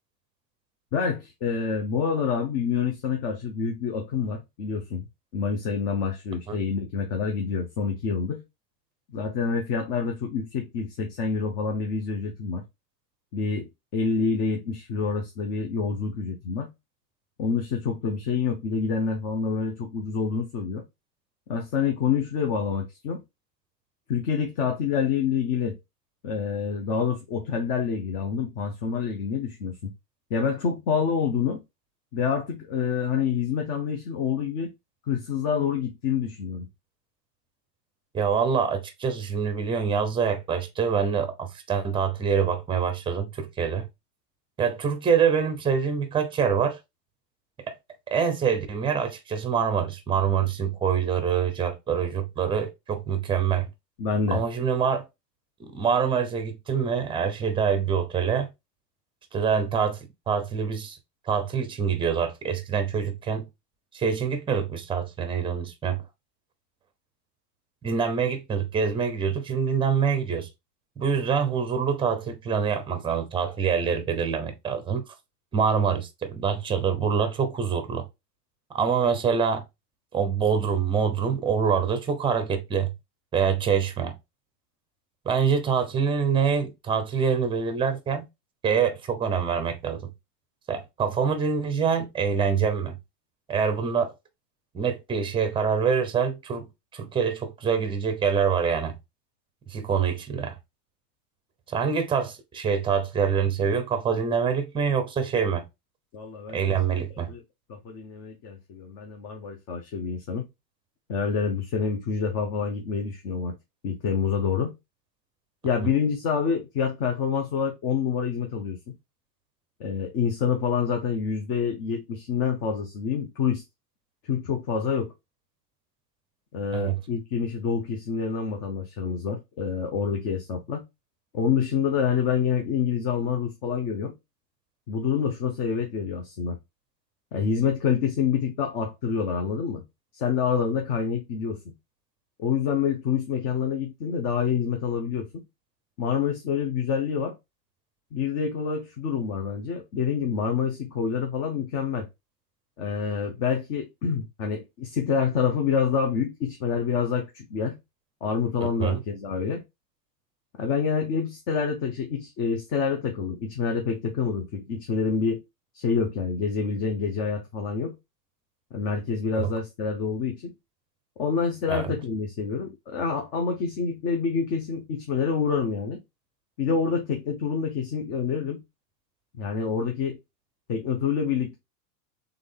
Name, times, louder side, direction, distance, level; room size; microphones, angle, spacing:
voice 1, 0.9-5.1 5.3-8.4 9.1-12.6 13.3-13.7 13.9-16.7 17.4-20.8 21.5-23.2 24.1-25.8 26.2-29.9 30.3-31.6 32.1-34.7 35.0-36.7 54.0-54.4 106.1-106.8 107.3-107.4 107.7-110.5 111.1-113.5 113.8-114.7 115.6-119.0 119.8-123.6 124.3-125.1 126.5-130.8 131.3-134.1 134.9-136.6 137.3-139.8 140.1-141.7 142.4-145.4 146.0-147.4 148.1-152.1 152.8-157.8 158.2-159.6 160.6-165.4 165.7-167.9 168.7-170.5 171.2-176.0 176.6-178.6 179.4-180.2 180.7-181.6, left 6 dB, 40° left, 1.0 m, -27 dB
voice 2, 38.1-43.9 44.6-46.8 47.7-47.8 48.1-53.7 54.3-55.1 55.6-58.5 59.3-61.0 61.3-63.5 63.9-66.0 67.8-70.5 71.0-75.1 75.5-78.1 78.7-79.6 80.1-82.9 83.3-84.2 85.3-88.3 88.6-90.1 90.7-93.0 93.5-94.1 94.7-99.0 99.7-100.6 101.7-105.7 106.5-107.3 115.8-115.9 126.7-127.0 158.6-159.0 169.4-169.5 171.7-171.9, right 6 dB, 10° right, 0.6 m, -25 dB
3.6 x 3.5 x 3.7 m
supercardioid pair, 130°, 50 cm